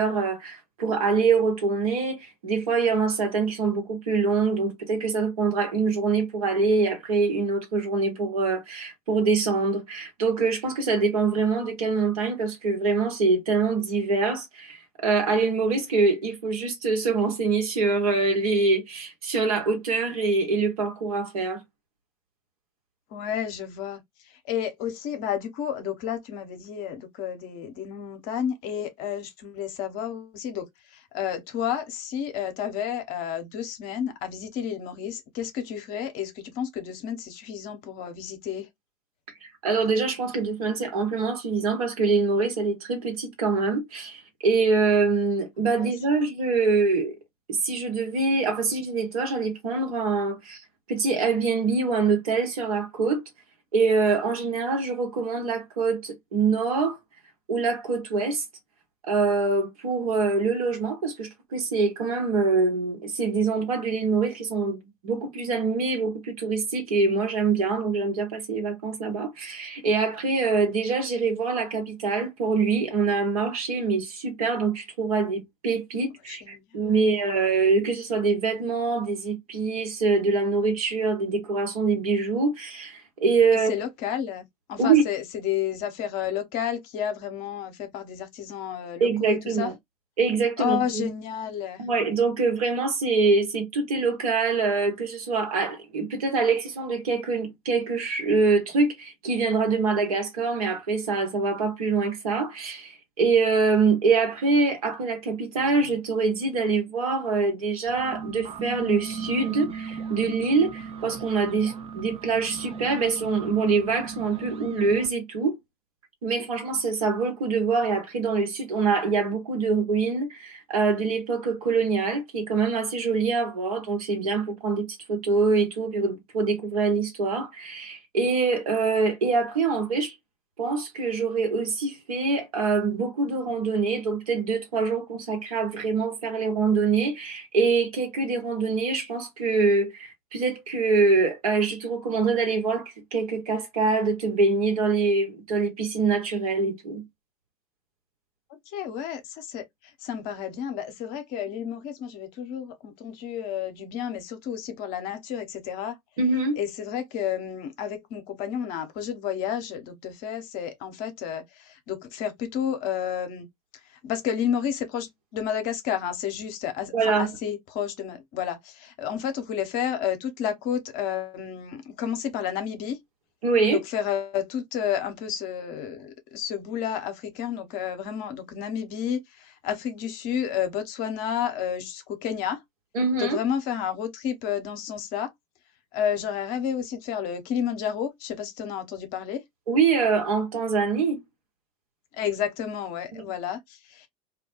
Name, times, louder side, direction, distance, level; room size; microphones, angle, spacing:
voice 1, 0.0-14.8 15.0-21.6 39.4-47.1 47.5-50.6 50.9-53.2 53.7-57.0 57.5-58.4 59.1-83.7 84.8-85.0 89.0-89.7 90.2-91.1 91.8-102.9 103.2-115.6 116.2-130.1 130.6-147.0 156.2-156.6 166.9-167.3 173.4-173.8 182.9-183.4 189.7-191.2 193.1-193.2, right 4 dB, 70° right, 1.2 m, -24 dB
voice 2, 23.1-24.0 24.5-30.7 30.9-38.7 45.8-45.9 76.3-76.6 77.0-77.2 83.5-89.7 90.6-91.8 148.5-149.6 150.0-156.0 156.6-163.5 164.0-173.0 173.7-182.6 183.2-185.3 185.9-189.4 192.2-194.1, left 9 dB, 50° left, 0.7 m, -31 dB
sound 1, 107.9-115.1, right 6 dB, 30° right, 0.6 m, -37 dB
2.3 x 2.2 x 2.9 m
figure-of-eight pair, 75°, 19 cm